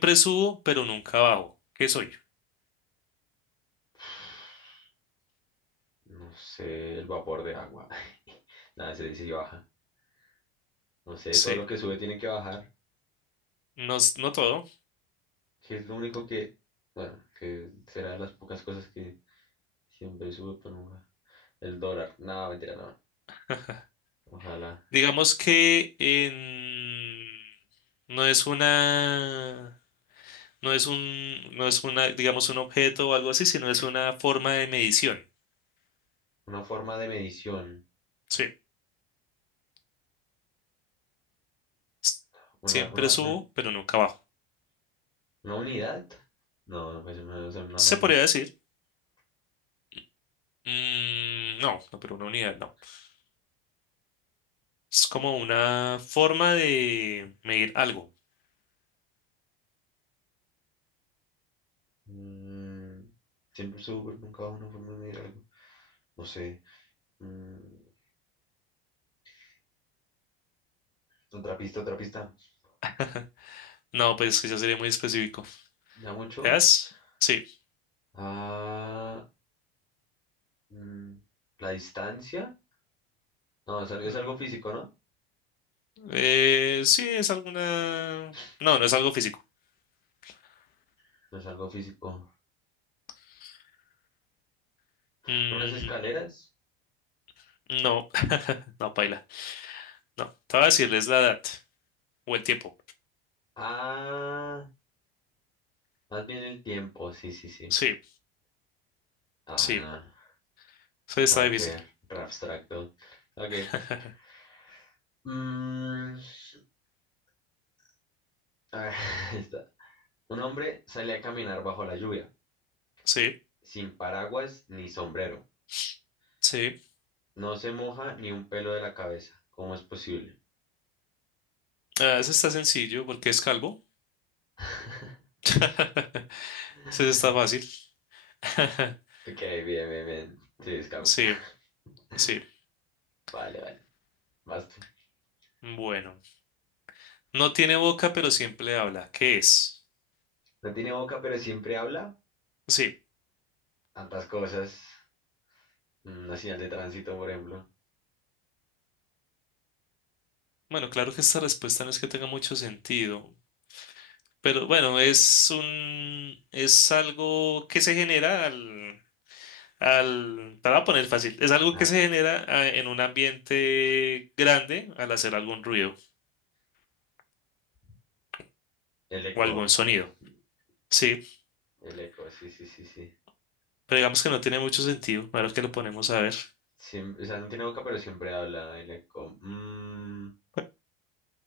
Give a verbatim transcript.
Siempre subo, pero nunca bajo. ¿Qué soy? No sé, el vapor de agua. Nada, se dice que baja. No sé, todo Sí. lo que sube tiene que bajar. No, s- no todo. Que es lo único que, bueno, que será de las pocas cosas que siempre sube, pero nunca. El dólar. No, mentira, no. Ojalá. Digamos que en- no es una, no es un, no es una, digamos, un objeto o algo así, sino es una forma de medición. Una forma de medición. Sí. S- Una, Siempre una, un- subo, pero nunca bajo. una unidad. No, pues no debe ser una Se podría magnitud. decir. Mm, no, no, pero una unidad no. Es como una forma de medir algo. Mm, siempre sube, pero nunca baja una forma de medir algo. No sé. Mm, otra pista, otra pista. No, pues que ya sería muy específico. ¿Ya mucho? ¿Veas? Sí. Ah, mm, la distancia. No, es, al- es algo físico, ¿no? Eh, sí, es alguna... No, no es algo físico. No es algo físico. Unas Mm, escaleras. no, no, paila. No, te voy a decirles la edad o el tiempo. Ah, más bien el tiempo. Sí, sí, sí. Sí, Ah, sí, no. eso está Para difícil. que re abstracto. Ok. Mm, a ver, esta. Un hombre sale a caminar bajo la lluvia, Sí, sin paraguas ni sombrero. sí. No se moja ni un pelo de la cabeza. ¿Cómo es posible? Ah, eso está sencillo porque es calvo. Eso está fácil. Ok, bien, bien, bien. Sí, escavo. Sí, sí. Vale, vale. Vas tú. Bueno. No tiene boca, pero siempre habla. ¿Qué es? No tiene boca, pero siempre habla. Sí, Tantas cosas. Una señal de tránsito, por ejemplo. bueno, claro que esta respuesta no es que tenga mucho sentido, pero bueno, es un, es algo que se genera al, al, te la voy a poner fácil, es algo que se Ah, genera ah, en un ambiente grande al hacer algún ruido el o algún eco. sonido. Sí, El eco, sí, sí, sí, sí. pero digamos que no tiene mucho sentido, ahora que lo ponemos a ver. Siempre, o sea, no tiene boca, pero siempre habla el eco. Mm,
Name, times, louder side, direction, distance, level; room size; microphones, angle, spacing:
voice 1, 0.0-1.5 1.8-2.1 11.3-11.6 13.8-14.6 23.3-23.8 24.9-27.5 28.1-29.7 30.2-35.2 38.3-38.5 42.0-42.1 42.7-44.1 47.8-48.5 50.7-51.8 52.1-53.0 54.9-58.1 72.8-75.6 76.4-76.9 77.2-77.4 84.1-84.2 86.0-88.3 88.6-89.3 93.4-93.5 95.3-95.9 97.7-101.6 102.3-102.6 107.7-107.9 109.6-109.8 111.1-111.7 113.5-113.8 123.1-123.3 125.7-125.9 126.4-126.7 132.0-133.8 135.4-137.8 138.4-138.9 141.0-141.4 142.2-142.4 145.6-146.1 147.0-149.7 152.7-152.9 160.7-163.2 163.7-164.1 164.4-168.9 169.3-175.9 179.4-180.1 180.9-181.3 183.9-186.5, left 10 dB, 30° left, 0.4 m, -25 dB
voice 2, 4.0-4.9 6.1-9.6 11.1-12.6 15.6-16.5 17.0-19.1 20.0-21.0 21.3-22.9 24.3-24.8 36.5-37.8 42.6-43.4 45.4-46.2 46.7-48.1 52.9-53.0 62.1-63.1 63.5-65.9 66.2-66.8 67.2-67.8 69.2-69.5 71.3-72.5 76.0-76.6 78.1-79.2 80.7-81.2 81.6-82.5 83.7-84.9 88.3-88.6 91.3-92.3 95.2-96.5 103.6-104.7 106.1-107.7 109.5-110.3 111.3-111.8 112.1-113.7 114.0-114.9 115.2-116.6 118.7-120.0 120.3-122.3 123.7-125.4 127.4-129.3 129.6-130.3 134.6-135.2 136.7-137.3 139.2-141.5 142.1-142.4 143.3-143.7 144.5-144.8 150.6-152.1 153.9-155.0 156.0-157.6 171.7-171.9 179.1-179.6 181.8-183.1 186.8-190.3, left 2 dB, 15° left, 0.9 m, -37 dB
2.9 x 2.5 x 2.5 m
figure-of-eight pair, 70°, 30 cm